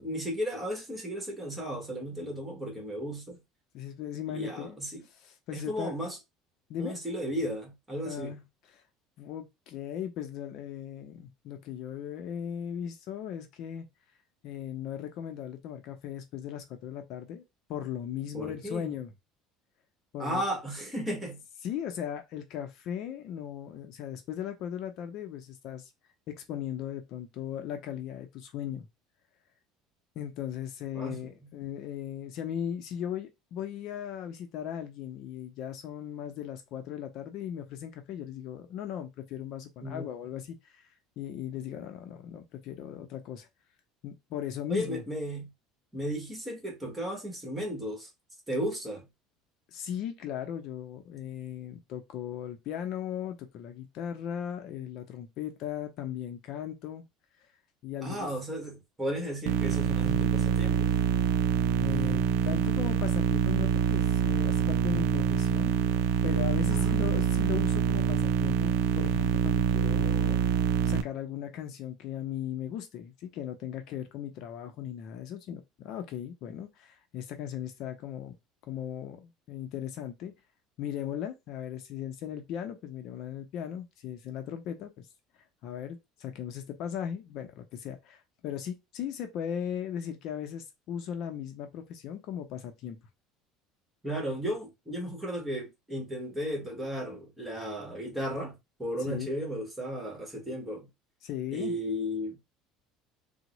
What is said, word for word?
Ni siquiera, a veces ni siquiera estoy cansado, solamente lo tomo porque me gusta. Pues, pues, Y ya, imagínate, sí. pues Es yo como ta- más un dime. estilo de vida, algo así. Ah, ok, pues lo eh, lo que yo he visto es que eh, no es recomendable tomar café después de las cuatro de la tarde por lo mismo ¿Por del qué? sueño. Por lo, Ah, sí, o sea, el café no, o sea, después de las cuatro de la tarde, pues estás exponiendo de pronto la calidad de tu sueño. Entonces, ah, eh, eh, eh, si a mí, si yo voy, voy a visitar a alguien y ya son más de las cuatro de la tarde y me ofrecen café, yo les digo, no, no, prefiero un vaso con agua o algo así. Y, y les digo, no, no, no, no, prefiero otra cosa. Por eso oye, me, mismo. me, me dijiste que tocabas instrumentos. ¿Te gusta? Sí, claro, yo eh, toco el piano, toco la guitarra, eh, la trompeta, también canto y Ah, o algunas, sea, podrías decir que eso es uno de tus pasatiempos. eh, tanto como pasatiempo no, porque es, eh, hace parte de mi profesión, pero a veces sí lo, sí lo uso como pasatiempo, por ejemplo, cuando quiero sacar alguna canción que a mí me guste, ¿sí? Que no tenga que ver con mi trabajo ni nada de eso, sino, ah, ok, bueno, esta canción está como, como interesante, miremosla, a ver si es en el piano, pues miremosla en el piano, si es en la trompeta, pues a ver, saquemos este pasaje, bueno, lo que sea. Pero sí, sí, se puede decir que a veces uso la misma profesión como pasatiempo. Claro, yo, yo me acuerdo que intenté tocar la guitarra por una chica Sí, que me gustaba hace tiempo. sí, y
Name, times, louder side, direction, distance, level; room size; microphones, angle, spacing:
voice 1, 0.0-3.4 4.3-5.0 5.5-6.2 6.8-8.4 18.3-18.9 20.2-21.4 30.9-31.2 39.8-40.1 44.7-45.5 45.9-48.1 48.5-49.1 58.0-61.0 66.7-67.1 94.0-100.9 101.5-102.4, equal, 10° right, 1.3 m, -35 dB
voice 2, 3.7-4.8 5.0-6.0 6.7-6.9 8.0-8.4 9.2-13.9 14.4-17.4 17.7-19.1 20.1-20.4 21.6-25.8 26.3-28.9 30.2-40.9 41.2-43.5 44.0-45.0 49.7-57.0 57.4-57.5 57.8-58.3 61.8-70.4 70.8-78.4 78.7-80.3 80.8-85.1 85.6-93.0 99.0-99.3 101.2-101.7, left 9 dB, 60° left, 0.6 m, -37 dB
sound 1, 59.5-71.0, right 8 dB, 75° right, 0.5 m, -26 dB
3.6 x 2.1 x 3.0 m
cardioid pair, 130°, 0 cm